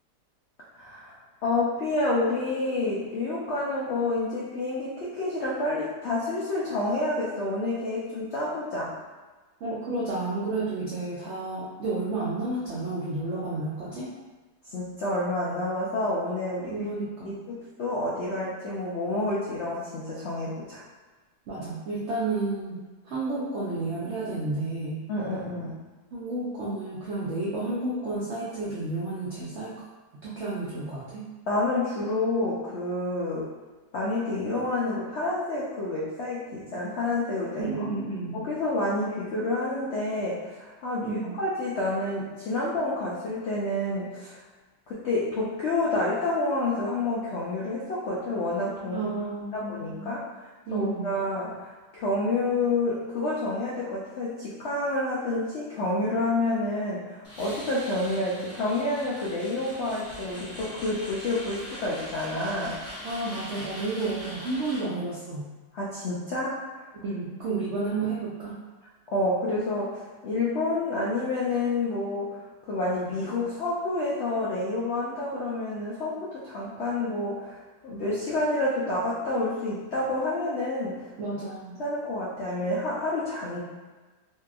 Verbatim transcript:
어 삐야 우리 뉴욕 가는 거 이제 비행기 티켓이랑 빨리 다 슬슬 정해야겠어. 오늘 계획 좀 짜보자. 어, 그러자. 안 그래도 이제 다, 근데 얼마 안 남았잖아. 우리 놀러 가는 날까지? 진짜 얼마 안 남아서 오늘 우리 그러니까. 비행기 숙소 어디 갈지 뭐 뭐 먹을지 이런 거 진짜 정해보자. 맞아. 일단은 항공권을 예약을 해야 되는데, 응응응. 항공권을 그냥 네이버 항공권 사이트를 이용하는 게 제일 쌀까? 어떻게 하는 게 좋을 것 같아? 나는 주로 그 많이들 이용하는 그 파란색 그 웹사이트 있잖아. 파란색으로 응, 된 거. 응, 응, 거기서 많이 비교를 하는데 아 응, 응. 뉴욕까지 나는 지난번 갔을 때는 그때 도쿄 나리타 공항에서 한번 경유를 했었거든. 워낙 아, 동남아다 보니까. 그래서 음, 우리가 경유 그걸 정해야 될 것 같아서 직항을 하든지 경유를 하면은 어디서 경유할지 경유하면 그 레이오버 할 때 우리 또 그 도시를 볼 수가 있잖아. 아, 맞아. 나 이거 한 번도 안 해봤어. 아 진짜? 응, 그럼 우리 이번에 한번 해볼까? 어 그래서 일본 아니면은 뭐 그 만약 미국 서부에서 레이오버 한다 그러면은 서부도 잠깐 뭐 몇 시간이라도 나갔다 올 수 있다고 하면은 맞아. 괜찮을 것 같아. 아니면 하, 하루 자기.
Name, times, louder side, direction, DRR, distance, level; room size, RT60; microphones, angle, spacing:
voice 1, 0.7-1.1 1.4-8.9 14.7-16.7 17.2-20.8 25.1-25.8 31.5-33.5 33.9-37.7 38.3-44.4 44.9-49.0 49.5-50.2 50.7-62.8 65.7-66.9 67.5-67.6 69.1-72.4 72.7-77.6 77.8-81.1 81.7-83.6, left 2 dB, 80° left, -7 dB, 0.6 m, -29 dB
voice 2, 9.6-14.1 16.7-17.4 21.5-25.0 26.1-29.7 30.2-31.3 37.6-38.4 41.0-41.3 48.9-50.1 50.7-51.1 63.0-65.5 66.9-68.6 81.2-81.8, right 3 dB, 75° right, -7 dB, 0.6 m, -31 dB
sound 1, 57.2-64.8, equal, 25° left, 0.3 m, -41 dB
2.9 x 2.7 x 2.4 m, 1.2 s
omnidirectional pair, 1.8 m